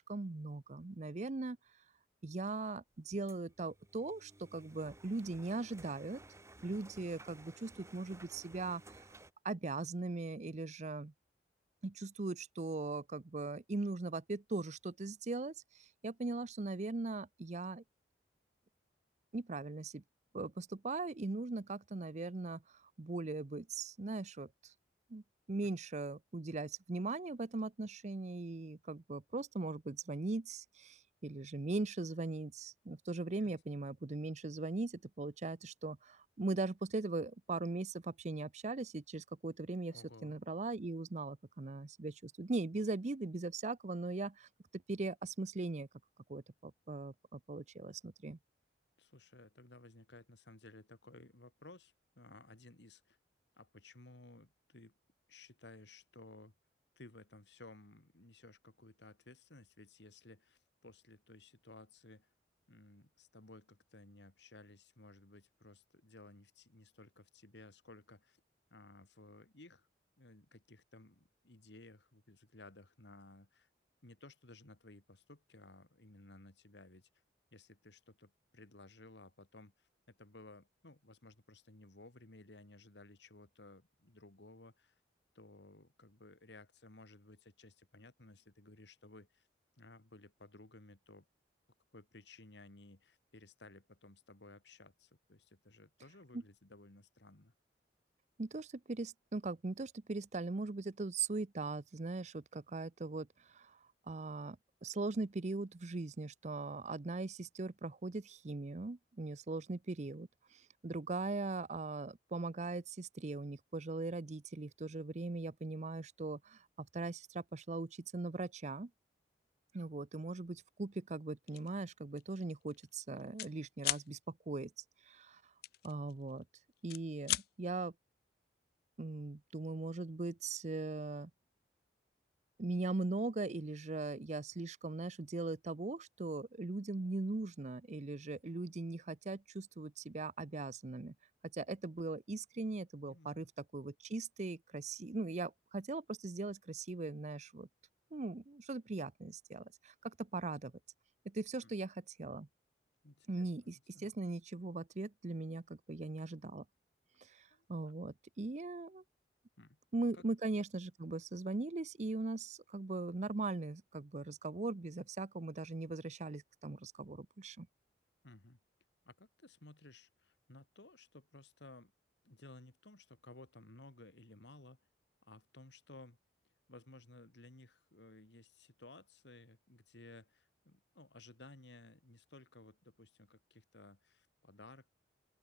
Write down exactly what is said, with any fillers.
слишком много. Наверно, я делаю то то, что как бы люди не ожидают. Люди как бы чувствуют, может быть, себя обязанными или же чувствуют, что как бы им нужно в ответ тоже что-то сделать. Я поняла, что, наверно, я неправильно се п поступаю, и нужно как-то, наверно, более быть, знаешь, вот, м, меньше уделять внимания в этом отношении и как бы просто, может быть, звонить или же меньше звонить. Но в то же время я понимаю, буду меньше звонить, это получается, что мы даже после этого пару месяцев вообще не общались, и через какое-то время я всё-таки Мгм. набрала и узнала, как она себя чувствует. Не, без обиды, безо всякого, но я как-то переосмысление как какое-то по по по получилось внутри. Слушай, а тогда возникает на самом деле такой вопрос, а, один из. А почему ты считаешь, что ты в этом всём несешь какую-то ответственность? Ведь если после той ситуации, м, с тобой как-то не общались, может быть, просто дело не в те не столько в тебе, а сколько, а, в их, э, каких-то, м, идеях, взглядах на не то что даже на твои поступки, а именно на тебя. Ведь если ты что-то предложила, а потом это было, ну, возможно, просто не вовремя или они ожидали чего-то другого, то как бы реакция может быть отчасти понятна. Но если ты говоришь, что вы, а, были подругами, то по какой причине они перестали потом с тобой общаться? То есть это же тоже М. выглядит довольно странно. Не то что перес ну, как бы не то что перестали, может быть, это вот суета, ты знаешь, вот какая-то вот, а, сложный период в жизни, что одна из сестер проходит химию, у нее сложный период, другая, а, помогает сестре, у них пожилые родители. И в то же время я понимаю, что, а, вторая сестра пошла учиться на врача. Вот, и, может быть, вкупе, как бы, понимаешь, как бы тоже не хочется лишний раз беспокоить. А, вот, и я, м, думаю, может быть, э меня много или же я слишком, знаешь, делаю того, что людям не нужно, или же люди не хотят чувствовать себя обязанными. Хотя это было искренне, это был М. порыв такой вот чистый, краси ну, я хотела просто сделать красивое, знаешь, вот, ну, что-то приятное сделать, как-то порадовать. Это и всё, что я Мгм. хотела. Не Интересно на ес самом естественно, ничего в ответ для меня как бы я не ожидала. Вот, и М, а мы как мы, конечно же, как бы созвонились, и у нас как бы нормальный как бы разговор, безо всякого. Мы даже не возвращались к тому разговору больше. Мгм. А как ты смотришь на то, что просто дело не в том, что кого-то много или мало, а в том, что, возможно, для них, э, есть ситуации, где, м, ну, ожидания не столько вот, допустим, каких-то подарков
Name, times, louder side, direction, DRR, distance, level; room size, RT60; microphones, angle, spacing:
voice 1, 0.0-1.6 2.2-6.2 6.6-8.8 9.4-11.1 11.8-15.5 15.8-17.8 19.3-20.0 20.3-22.6 23.0-24.7 25.1-25.2 25.5-44.5 44.7-45.9 46.3-48.4 98.4-103.3 103.5-103.8 104.1-104.6 104.8-118.9 119.7-124.7 125.1-125.4 125.8-126.4 126.8-127.9 129.0-131.3 132.6-141.1 141.5-143.5 143.7-147.7 148.1-150.7 151.3-152.5 153.3-156.6 157.2-159.0 159.9-167.7, right 3 dB, 40° right, 0.6 m, -40 dB
sound 1, 3.3-9.3, right 2 dB, 15° right, 1.6 m, -57 dB
voice 2, 39.9-40.4 49.0-53.2 53.6-55.0 55.3-56.5 57.0-62.3 62.7-68.4 68.7-69.9 70.2-73.7 74.0-77.1 77.5-85.0 85.3-89.5 89.8-91.3 91.9-97.5 143.0-143.5 151.6-151.7 153.0-153.5 153.9-154.1 157.5-157.7 159.6-159.8 160.1-160.2 168.2-168.6 169.1-171.9 172.2-174.8 175.2-176.2 176.7-184.9, left 2 dB, 80° left, 2.2 m, -57 dB
sound 2, 121.5-121.7 122.2-122.4 122.6-123.5 123.8-124.1 125.6-126.4 126.8-127.5, left 16 dB, 60° left, 0.4 m, -37 dB
open air
head